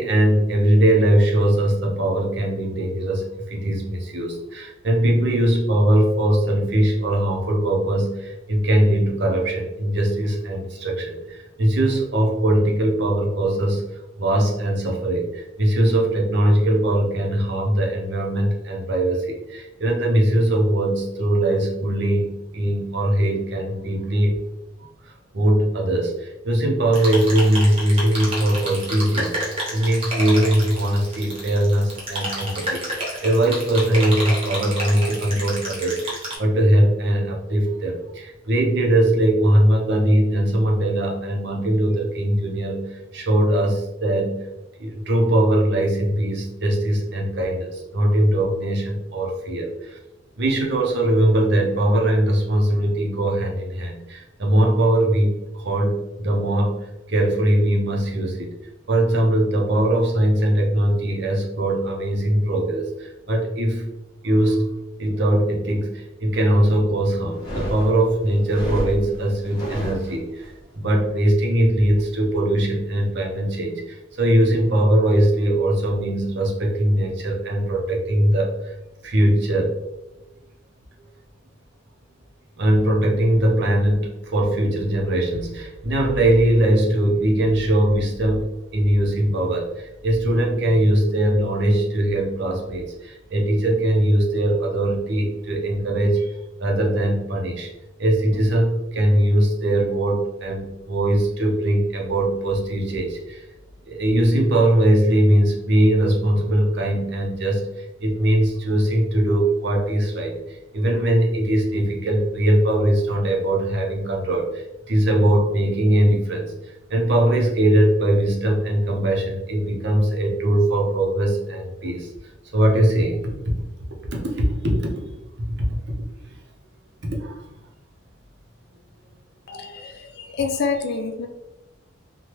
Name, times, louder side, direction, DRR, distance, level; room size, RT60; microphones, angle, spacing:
voice 1, 0.0-13.8 14.2-24.4 25.0-36.0 36.4-44.5 44.8-50.0 50.4-58.5 58.9-63.9 64.2-64.7 65.0-78.7 79.0-79.7 82.6-96.3 96.6-97.7 98.0-103.5 103.9-116.5 116.9-122.1 122.5-123.2 123.5-123.6 124.1-125.0 125.6-125.8 127.1-127.4 129.5-129.7, right 1 dB, 60° right, 0 dB, 0.6 m, -21 dB
sound 1, 26.9-36.3, right 1 dB, 30° right, 0.9 m, -30 dB
sound 2, 67.3-70.5, equal, 20° left, 1.0 m, -31 dB
voice 2, 129.5-131.3, left 4 dB, 55° left, 4 dB, 0.4 m, -27 dB
3.2 x 2.3 x 2.9 m, 0.96 s
head